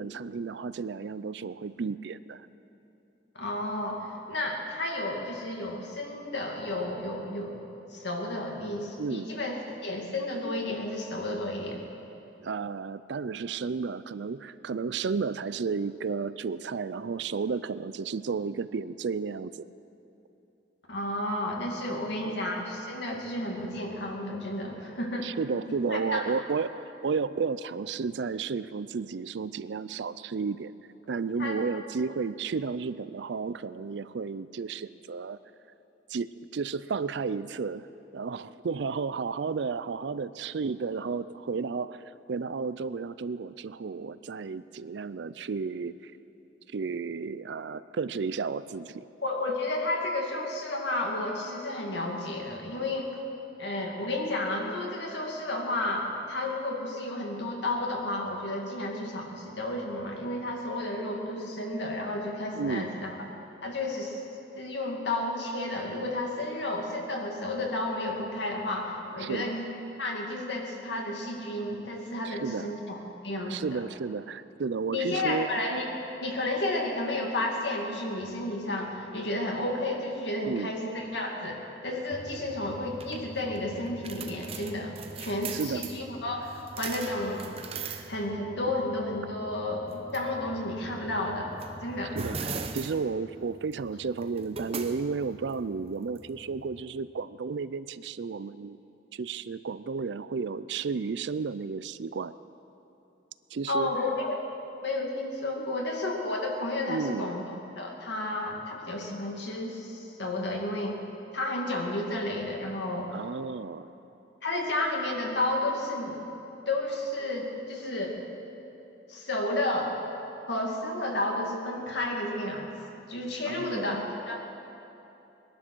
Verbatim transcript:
餐厅的话，这两样都是我会必点的。哦，那它有就是有生的，有有有熟的，你你基嗯。本上是点生的多一点，还是熟的多一点？呃，当然是生的，可能可能生的才是一个主菜，然后熟的可能只是作为一个点缀那样子。哦，但是我跟你讲，生的就是很不健康的，真的。是的，是的，我我我我有我有尝试在说服自己说尽量少吃一点，但如果我有它机会去到日本的话，我可能也会就选择解就是放开一次，然后然后好好的好好的吃一顿，然后回到回到澳洲回到中国之后，我再尽量的去去啊、呃克制一下我自己。我我觉得他这个寿司的话，我其实是很了解的，因为，呃，我跟你讲啊，做这个寿司的话，它如果不是有很多刀的话，我觉得尽量去少吃，知道为什么吗？因为它所有的肉都是生的，然后就开始呢，知道吗？嗯，它就是是用刀切的，如果它生肉生的和熟的刀没有分开的话，我觉得是那你就是在吃它的细菌，在吃它的是的，食材这样子是的，的。是的，是的，我其你现在可能实你你可能现在你还没有发现，就是你身体上你觉得很 OK，就是觉得很开心这个嗯。样子，但是这个寄生虫会一直在你的身体里面，真的全是是的，细菌和和那种很很多很多很多脏的东西你看不到的，真的。是的，其实我我非常有这方面的担忧，因为我不知道你有没有听说过，就是广东那边其实我们就是广东人会有吃鱼生的那个习惯。其实，哦，我没有没有听说过，但是我的朋友他是广东嗯，的，他他比较喜欢吃熟的，因为他很讲究这类的，然后啊，他在家里面的刀都是都是就是熟的和生的刀都是分开的这个样子，就是切肉的刀，他觉得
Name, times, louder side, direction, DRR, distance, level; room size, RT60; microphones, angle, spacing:
voice 1, 0.0-2.5 9.0-9.3 12.4-19.5 22.3-22.4 24.7-24.8 25.2-30.7 31.1-35.4 36.1-37.9 38.1-46.1 46.7-49.1 62.5-62.9 69.2-69.5 72.2-72.7 73.5-75.5 80.5-80.7 85.5-85.8 92.1-98.8 99.1-102.3 103.5-103.9 105.6-105.7 106.9-107.3 113.1-113.9 123.5-124.0, right 5 dB, 70° right, 15 dB, 0.4 m, -33 dB
voice 2, 3.3-7.6 7.9-11.8 20.9-25.4 25.7-26.2 31.4-31.6 49.2-53.2 53.6-63.1 63.6-64.2 64.6-69.7 70.0-73.0 73.2-73.8 74.9-75.9 76.2-81.6 81.8-87.5 88.1-89.8 90.1-92.2 103.7-104.4 104.8-107.4 107.8-111.0 111.3-113.2 114.4-116.2 116.7-118.2 119.1-120.0 120.5-122.7 123.1-124.4, left 1 dB, 70° left, 0 dB, 2.3 m, -32 dB
sound 1, 82.1-96.8, right 4 dB, 30° right, 0.8 m, -41 dB
21.0 x 11.0 x 6.2 m, 2.9 s
head